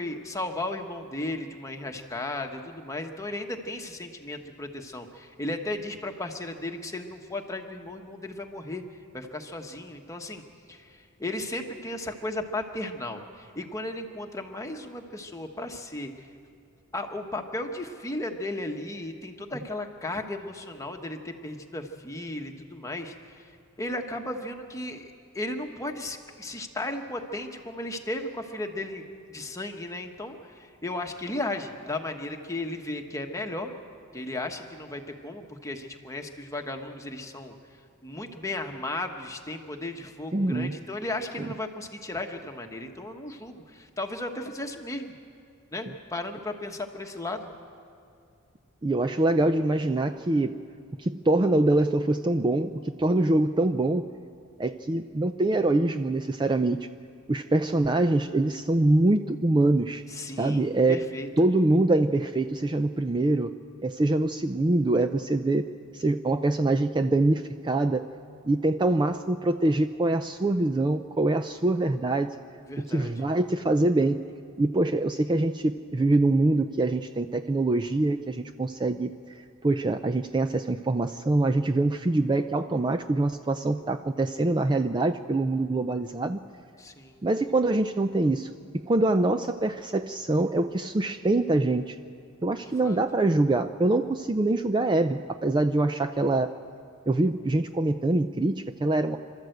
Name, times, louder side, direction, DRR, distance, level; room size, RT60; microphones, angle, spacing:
voice 1, 0.0-8.8 9.1-16.3 16.9-23.5 23.8-29.0 29.3-33.7 34.1-37.5 38.0-45.1 45.7-47.5 60.1-61.3 72.6-73.1 86.8-87.3 92.6-93.0, left 2 dB, 15° left, 4 dB, 1.3 m, -35 dB
voice 2, 40.3-40.8 48.8-50.6 51.0-54.1 54.6-56.8 57.3-60.0 60.4-61.1 61.4-63.5 63.8-65.7 65.9-68.0 68.4-72.3 72.9-74.2 74.6-79.1 79.6-86.4 87.2-92.0 92.4-96.5 97.1-99.2, right 2 dB, 20° right, 8 dB, 0.4 m, -24 dB
28.0 x 13.0 x 7.9 m, 2.4 s
head